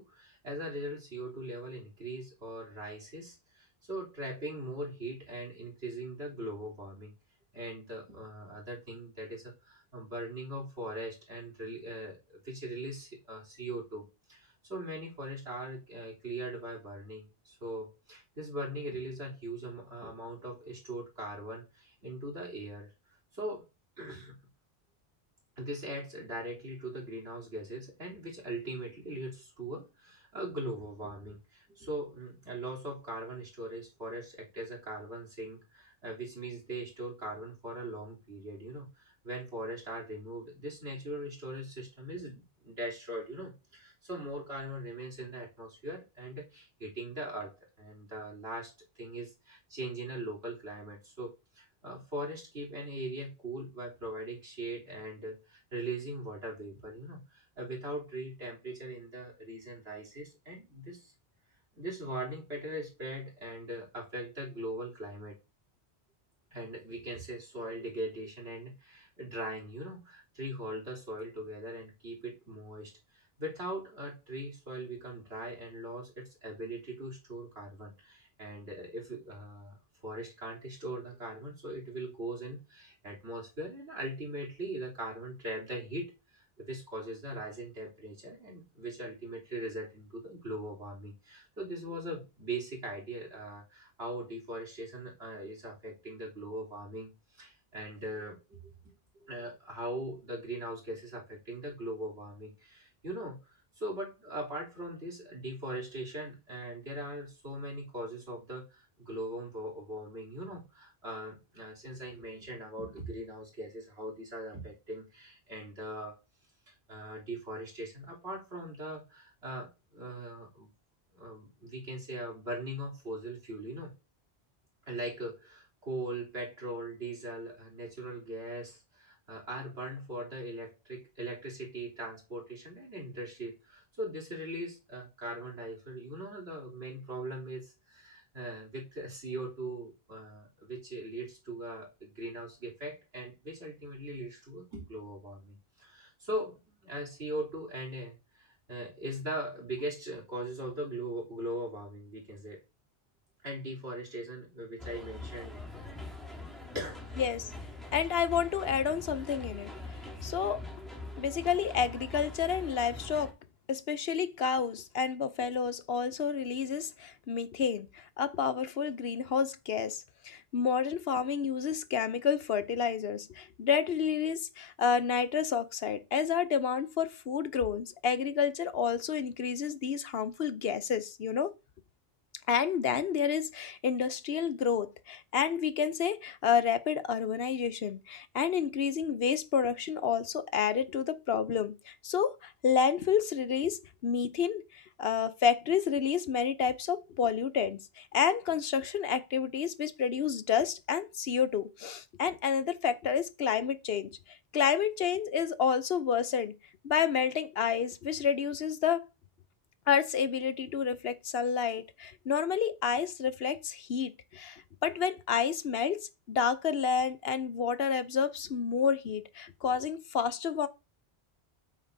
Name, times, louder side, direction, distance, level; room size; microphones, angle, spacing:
voice 1, 0.0-7.1 7.5-22.9 23.3-23.6 24.0-24.4 25.6-48.7 49.0-61.1 61.7-65.4 66.5-79.8 80.0-98.7 99.2-116.2 116.7-120.7 121.1-123.9 124.9-152.6 153.4-155.9 156.7-157.3 157.8-157.9, right 1 dB, 80° right, 3.6 m, -40 dB
sound 1, 154.8-163.3, left 2 dB, ahead, 2.9 m, -43 dB
voice 2, 157.2-157.5 157.9-159.7 160.2-160.6 161.2-163.3 163.7-181.5 182.5-204.1 204.5-206.5 206.8-209.1 209.9-216.0 216.3-220.7, left 7 dB, 70° left, 1.0 m, -29 dB
9.2 x 8.3 x 2.7 m
omnidirectional pair, 1.1 m